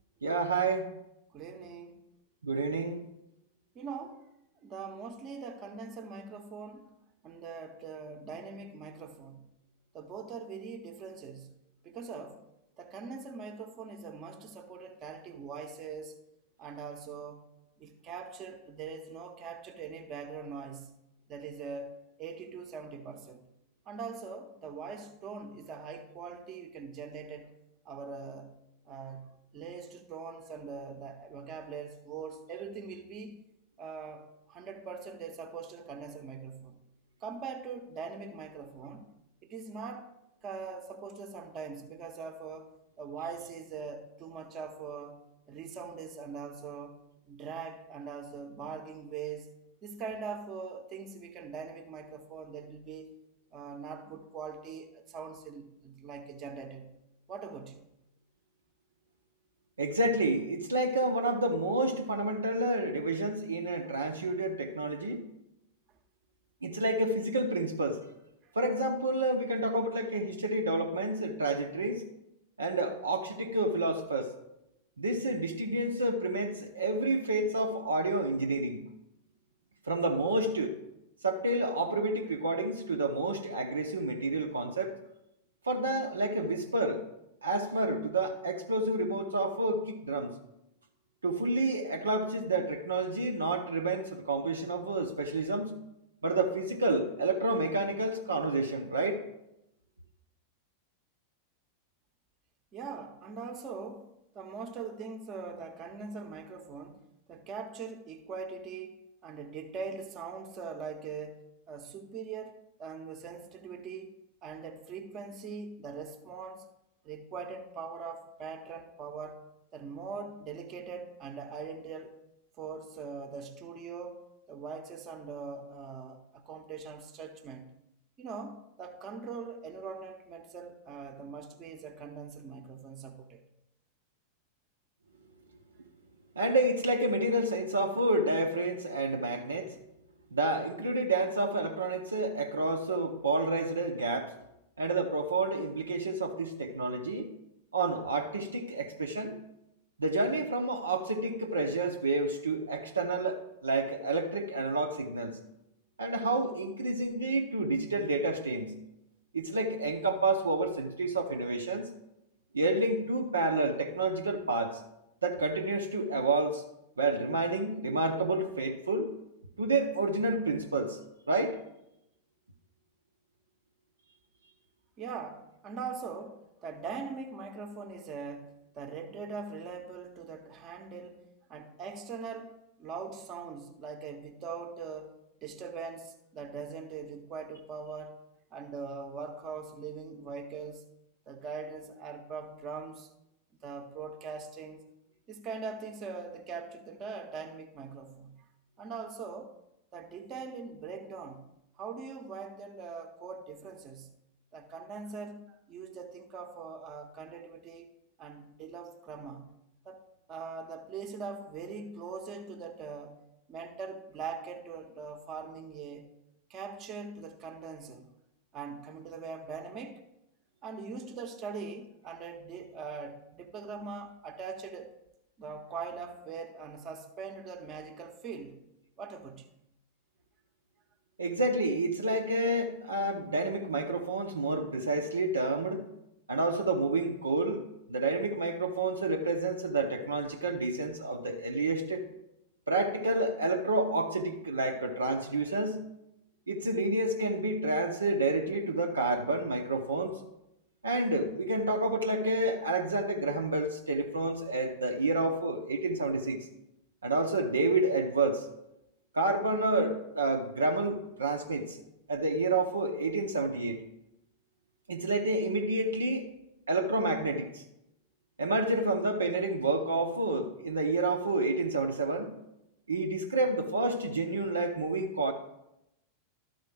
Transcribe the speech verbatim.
Yeah, hi. Good evening. Good evening. You know, the mostly the condenser microphone and the, the dynamic microphone, the both are very differences because of the condenser microphone is a must supported clarity voices and also it capture there is no capture to any background noise that is a eighty to seventy percent and also the voice tone is a high quality you can generate it our uh, uh, laced tones and uh, the vocabularies words everything will be uh, one hundred percent they're supposed to condenser microphone compared to dynamic microphone it is not uh, supposed to sometimes because of uh, the voice is uh, too much of uh, resound is and also drag and also barging ways this kind of uh, things we can dynamic microphone that will be uh, not good quality sounds in, like generated. What about you? Exactly. It's like uh, one of the most fundamental uh, divisions in uh, transducer technology. It's like a physical principles. For example, uh, we can talk about like a history developments, uh, trajectories, and uh, architect uh, philosophers. This uh, distinguishes uh, permeates every phase of audio engineering, from the most subtle operatic recordings to the most aggressive material concepts. For the like a whisper, asthma to the explosive remotes of uh, kick drums, to fully acknowledge that technology not remains a composition of uh, specialisms, but the physical, electromechanical conversation, right? Yeah, and also the most of the things, uh, the condenser microphone, the capture equality and detailed sounds uh, like uh, uh, superior and the sensitivity and that frequency, the response, required power of pattern power, the more delicate and identical for uh, the studio, the voices and uh, uh, accommodation judgment. You know, the control environment itself, uh, the must be is a condenser microphone supported. And it's like a material science of uh, diaphragms and magnets. The included dance of electronics uh, across uh, polarized gaps and the profound implications of this technology on artistic expression. The journey from oxidic pressures waves to external like electric analog signals and how increasingly to digital data streams. It's like encompass over centuries of innovations, yielding two parallel technological paths that continues to evolve while remaining remarkable faithful to their original principles, right? Yeah, and also the dynamic microphone is a the rated of reliable to the handle and external loud sounds like a without uh, disturbance that doesn't uh, require to power and uh, workhouse living vehicles, the guidance aircraft drums, the broadcasting, this kind of things uh, they captured in the dynamic microphone. And also the detail in breakdown. How do you work the uh, code differences? The condenser used to think of uh, uh, conductivity and deal of chroma. That uh, the place of very closer to that uh, metal bracket to uh, forming a capture to the condenser and coming to the way of dynamic and used to the study and a di- uh, diplogramma attached the coil of wire and suspended the magical field. What about you? Exactly, it's like a, uh, dynamic microphones, more precisely termed, and also the moving coal. The dynamic microphones represents the technological descent of the earliest practical electro-oxidic like transducers. Its lineage can be transferred directly to the carbon microphones, and we can talk about like a Alexander Graham Bell's telephones at the year of eighteen seventy-six, and also David Edwards carbon uh, Graham transmits at the year of eighteen seventy-eight. It's like the immediately electromagnetics emerged from the pioneering work of uh, in the year of eighteen seventy-seven. He described the first genuine like moving co-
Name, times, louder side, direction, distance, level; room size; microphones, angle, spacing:
voice 1, 0.2-0.9 2.4-3.0 59.8-65.2 66.6-68.0 68.6-72.0 72.6-74.3 75.0-78.9 79.9-80.7 81.2-84.9 85.7-87.0 87.4-90.3 91.2-95.7 96.2-99.2 136.4-139.7 140.3-144.3 144.8-147.3 147.7-149.4 150.0-155.4 156.0-158.8 159.3-161.9 162.5-164.8 165.2-166.6 167.0-169.1 169.6-171.0 171.3-171.6 231.2-235.8 236.3-237.6 237.9-242.0 242.7-245.8 246.5-250.1 250.8-256.4 257.0-258.4 259.1-261.8 262.1-263.8 264.9-266.3 266.7-267.6 268.4-272.3 272.9-275.3, right 2 dB, 75° right, 0.7 m, -29 dB
voice 2, 1.3-2.1 3.7-4.3 4.6-6.9 7.2-9.5 9.9-12.4 12.8-16.2 16.6-17.5 17.8-21.0 21.3-23.4 23.9-27.5 27.8-28.6 28.9-33.4 33.8-36.8 37.2-39.1 39.4-40.1 40.4-42.7 43.0-45.2 45.5-46.9 47.3-49.5 49.8-53.2 53.5-57.0 57.3-57.9 68.4-68.5 102.7-114.1 114.4-116.7 117.0-119.4 119.7-122.1 122.6-127.7 128.2-133.4 175.0-188.2 188.5-190.9 191.3-193.1 193.6-194.8 195.3-198.5 198.8-199.5 199.9-204.1 204.5-207.9 208.2-209.5 209.8-210.0 210.3-213.2 213.5-216.1 216.5-218.1 218.5-220.0 220.6-224.9 225.4-228.6 229.0-229.5, right 5 dB, 30° right, 0.9 m, -42 dB
12.5 x 4.2 x 4.8 m
figure-of-eight pair, 90°, 0 cm